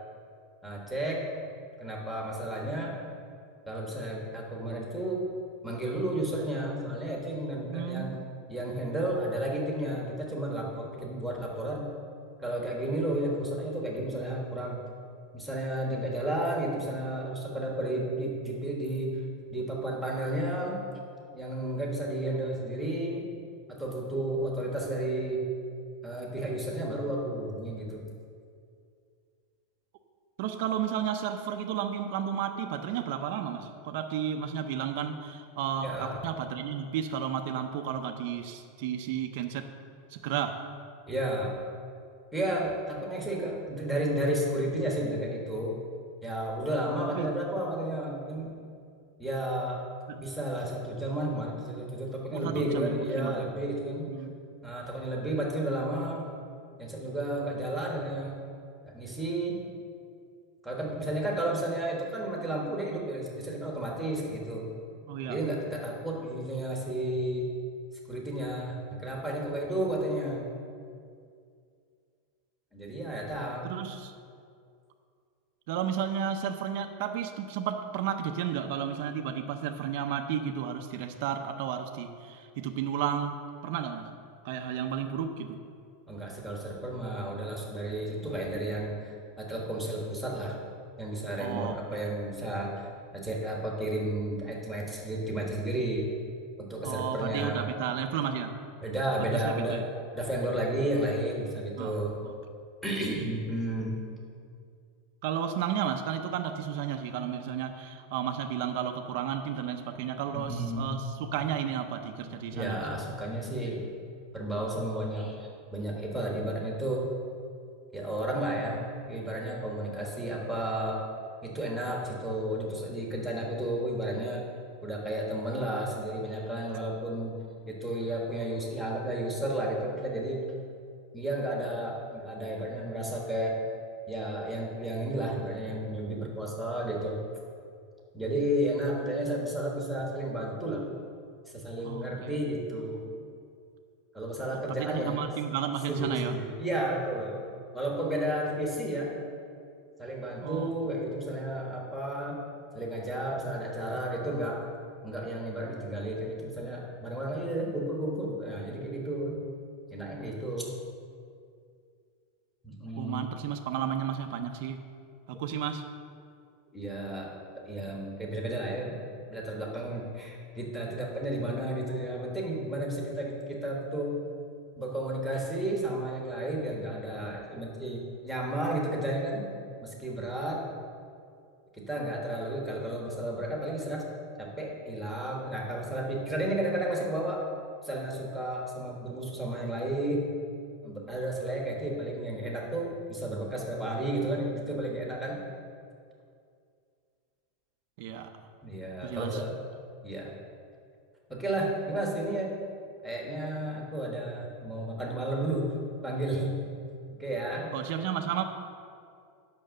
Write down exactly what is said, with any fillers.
Nah, cek kenapa masalahnya. Kalau misalnya aku kemarin itu manggil dulu usernya, soalnya itu yang, yang Hmm. yang handle ada lagi timnya. Kita cuma lapor, bikin buat laporan. Kalau kayak gini loh, yang kerusakannya itu kayak gini, misalnya kurang, misalnya di nggak jalan gitu, misalnya rusak ada apa di di di, di, di papan panelnya yang nggak bisa di handle sendiri, atau butuh otoritas dari eh, pihak usernya, baru aku hubungin gitu. Terus kalau misalnya server gitu lampu lampu mati, baterainya berapa lama, Mas? Kok tadi Masnya bilang kan eh, Ya, takutnya baterainya habis kalau mati lampu kalau nggak di diisi genset segera. ya. Iya, takutnya sih Kak, dari dari security-nya sih bilang kayak gitu. Ya udah lama katanya, Oke. berapa katanya, kan ya bisa lah satu jaman kemarin, satu jam, takutnya Oh, satu lebih gitu jam kan, ya maksimal ya. lebih gitu kan. Hmm. Nah, takutnya lebih, baterai udah lama, yang saya juga nggak jalan, katanya nggak ngisi. Kalau kan misalnya kan, kalau misalnya itu kan mati lampu dia hidup ya, biasanya kan otomatis kayak gitu. Oh Jadi nggak iya. nggak takut ininya si security-nya. Kenapa ini kok nggak hidup katanya. Nah, jadi ya, ya tak. Terus kalau misalnya servernya, tapi se- sempat pernah kejadian nggak kalau misalnya tiba-tiba servernya mati gitu harus di restart atau harus dihidupin ulang? Pernah nggak, Mas? Kayak hal yang paling buruk gitu. Enggak sih, kalau server mah udah langsung dari itu, kayak dari yang eh, Telkomsel pusat lah, yang bisa remote, apa Oh, yang bisa cek apa, kirim item-item sendiri, item sendiri untuk ke oh servernya. berarti udah beda level, Mas ya? Beda, beda, Servisnya beda udah ya? ada vendor lagi yang lain bisa gitu. Ah, oke. Hmm. Kalau senangnya, Mas, kan itu kan tadi susahnya sih. Kalau misalnya eh, Masnya bilang kalau kekurangan tim dan lain sebagainya. Kalau eh, Hmm. sukanya ini apa di kerja di Ya sana, Mas? sukanya sih berbau sama banyak banyak itu lah, ibaratnya itu ya orang lah ya, ibaratnya komunikasi apa itu enak situ, di pusat di Kencana itu ibaratnya udah kayak temen lah sendiri banyak kan, walaupun itu ya punya user, ya anggaplah user lah gitu kita, jadi dia nggak ada nggak ada ibaratnya merasa kayak ya yang yang inilah ibaratnya yang lebih berkuasa gitu, jadi enak katanya, saya bisa bisa saling bantu lah, bisa saling Oke. mengerti gitu. Kalau masalah Berarti kerjaan ya sama tim banget Mas ya di sana ya? setuju. Iya betul. Walaupun beda divisi ya, saling bantu kayak Oh, gitu, misalnya apa, saling ngajak, misalnya ada acara gitu, enggak enggak yang ibarat ditinggalin kayak gitu, misalnya bareng-bareng aja kumpul-kumpul. Nah, jadi kayak gitu. Enaknya gitu. oh mantap Mm. sih Mas, pengalamannya Masnya banyak sih. Aku sih Mas. Ya, ya kayak beda-beda lah ya. Latar belakang kita tidaknya di mana gitu ya. Yang penting gimana bisa kita kita tuh berkomunikasi sama yang lain biar nggak ada, yang penting nyaman gitu kerjanya kan, meski berat kita nggak terlalu, kalau kalau masalah berat kan paling istirahat, capek hilang. Nah kalau masalah pikiran ini kadang-kadang masih bawa, misalnya nggak suka sama, bermusuh sama yang lain, ada selain kayak itu, paling yang enak tuh bisa berbekas berapa hari gitu kan, itu paling enak kan. Iya. Iya Itu sih kalau Mas. misal, iya oke lah Mas, ini ya kayaknya aku ada mau makan malam dulu, panggil. Oke ya. Oh siap-siap Mas, sama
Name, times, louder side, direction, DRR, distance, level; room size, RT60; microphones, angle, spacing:
voice 1, 0.6-1.2 1.8-2.9 3.7-5.3 5.6-8.1 8.5-11.9 12.4-14.8 15.3-19.2 19.5-20.8 21.3-23.3 23.7-25.5 26.0-28.0 35.8-36.2 41.1-41.6 42.3-45.8 46.2-48.5 49.2-49.8 50.2-54.1 54.6-56.3 56.8-58.5 58.9-59.6 60.6-64.7 65.3-67.5 68.1-70.5 72.7-73.7 86.1-89.1 89.4-90.5 91.0-96.1 96.6-97.7 98.8-99.8 100.1-102.2 102.8-104.0 110.3-110.9 112.5-113.8 114.3-117.1 117.9-118.8 119.1-121.0 121.4-124.4 124.8-127.4 127.7-130.4 131.1-133.6 134.1-137.2 138.1-140.8 141.5-143.0 144.1-145.2 145.9-147.3 147.7-149.2 150.0-152.4 152.7-154.7 155.0-159.4 159.9-160.7 162.6-163.3 166.7-169.0 169.3-174.2 174.8-179.5 179.8-180.7 181.7-184.1 184.4-187.4 187.8-190.3 190.8-195.4 198.6-199.6 200.0-200.3 201.3-202.5 203.0-205.7 206.0-206.6 207.2-207.7, right 1 dB, ahead, -3 dB, 1.4 m, -32 dB
voice 2, 7.7-8.2 30.4-39.7 40.1-40.7 47.1-47.3 50.1-50.2 52.3-53.4 54.1-54.3 65.1-65.4 73.6-74.1 75.7-84.2 84.4-85.6 91.4-91.8 96.8-98.6 99.3-99.8 101.8-101.9 102.2-102.3 105.2-112.9 141.8-142.4 144.5-146.4 150.4-150.7 163.0-164.8 165.3-165.9 198.0-198.4 199.0-199.4 207.7-208.4, right 9 dB, 50° right, 5 dB, 0.6 m, -33 dB
8.7 x 6.0 x 6.5 m, 2.3 s
supercardioid pair, 175°, 0 cm